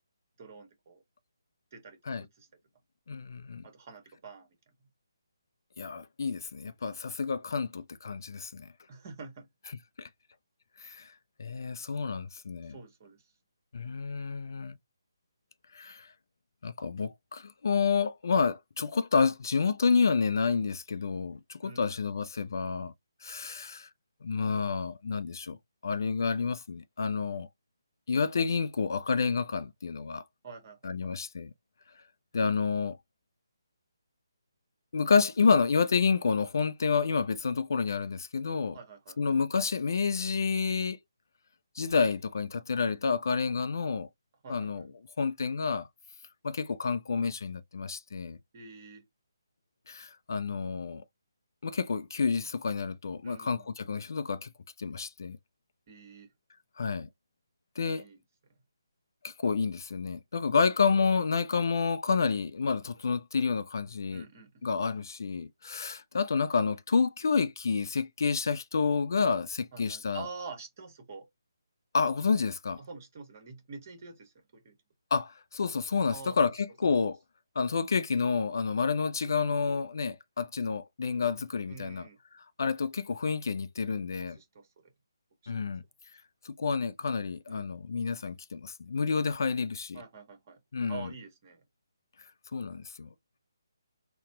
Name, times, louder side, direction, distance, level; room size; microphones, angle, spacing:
voice 1, 0.4-1.0 1.7-2.5 3.6-4.5 8.9-9.5 12.7-13.2 21.6-21.9 30.4-31.1 38.7-39.2 44.4-44.9 48.5-49.0 53.2-53.7 55.9-56.3 57.9-58.2 64.1-64.9 69.7-71.3 72.8-74.8 76.1-76.4 81.7-82.2 84.2-84.9 85.4-85.5 87.5-87.7 89.9-90.6 90.9-91.6, right 4 dB, 35° right, 1.4 m, -47 dB
voice 2, 3.1-3.6 5.8-8.7 10.0-10.1 10.8-11.1 11.4-12.8 13.7-14.8 15.7-16.1 16.6-22.9 23.2-23.9 24.2-25.6 25.8-27.5 28.1-30.2 30.8-31.5 32.3-33.0 34.9-38.8 39.2-41.0 41.8-44.1 44.5-44.9 45.2-45.9 46.4-48.4 49.9-51.0 51.6-54.5 54.8-55.4 56.8-57.1 57.8-58.1 59.2-64.2 64.6-70.2 71.9-72.8 75.1-77.2 77.6-82.1 82.6-84.4 85.5-85.8 86.4-90.0 90.7-91.1 92.5-93.1, left 5 dB, 55° left, 0.4 m, -29 dB
4.0 x 2.2 x 2.7 m
figure-of-eight pair, 145°, 2 cm